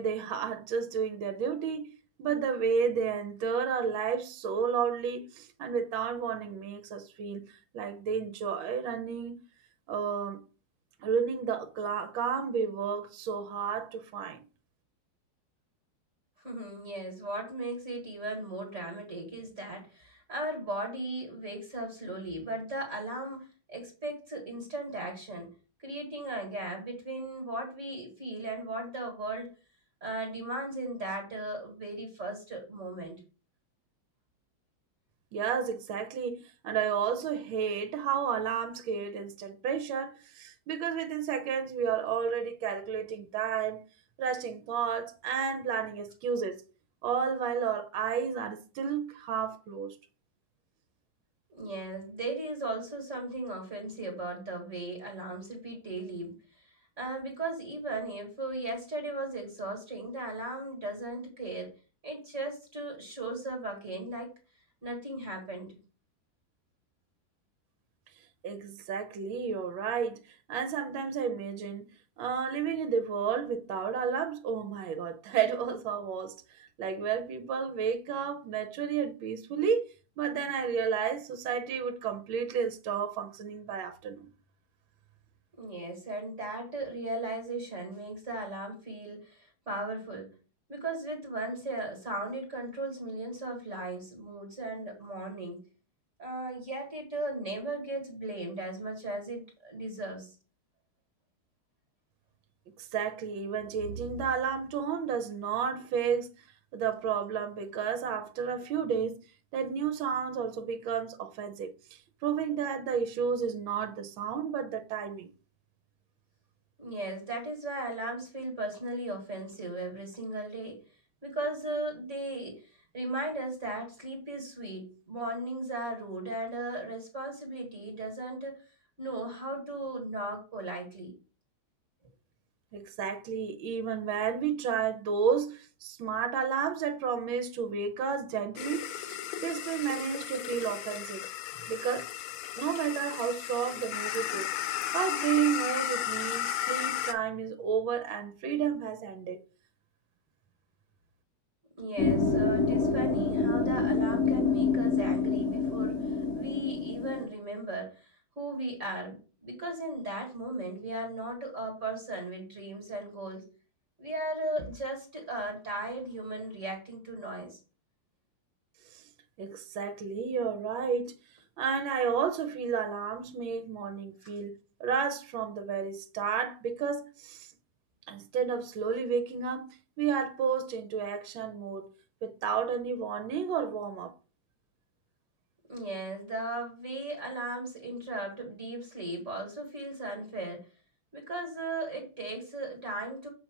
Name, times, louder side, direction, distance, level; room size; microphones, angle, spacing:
voice 1, 0.0-1.8 2.2-7.4 7.7-9.3 9.9-10.4 11.0-14.4 35.3-36.4 36.6-43.8 44.2-46.6 47.0-50.0 68.4-71.9 72.2-79.8 80.2-84.3 102.8-106.3 106.7-109.2 109.5-115.3 132.7-141.3 141.7-142.1 142.6-144.5 144.9-149.4 168.9-169.0 169.4-171.1 171.6-174.5 174.8-177.5 178.1-181.9 182.2-184.1, right 7 dB, 70° right, 1.5 m, -32 dB
voice 2, 16.4-25.5 25.8-29.5 30.0-33.2 51.5-61.7 62.0-64.3 64.8-65.8 85.6-90.4 90.7-95.6 96.2-100.4 116.8-120.8 121.2-128.6 129.0-131.1 151.8-163.5 164.0-167.6 185.7-190.7 191.1-193.3, right 2 dB, 35° right, 1.9 m, -37 dB
sound 1, 138.6-147.1, left 12 dB, 80° left, 1.4 m, -35 dB
sound 2, 152.0-157.2, left 4 dB, 45° left, 2.3 m, -27 dB
7.0 x 2.9 x 5.9 m
omnidirectional pair, 2.3 m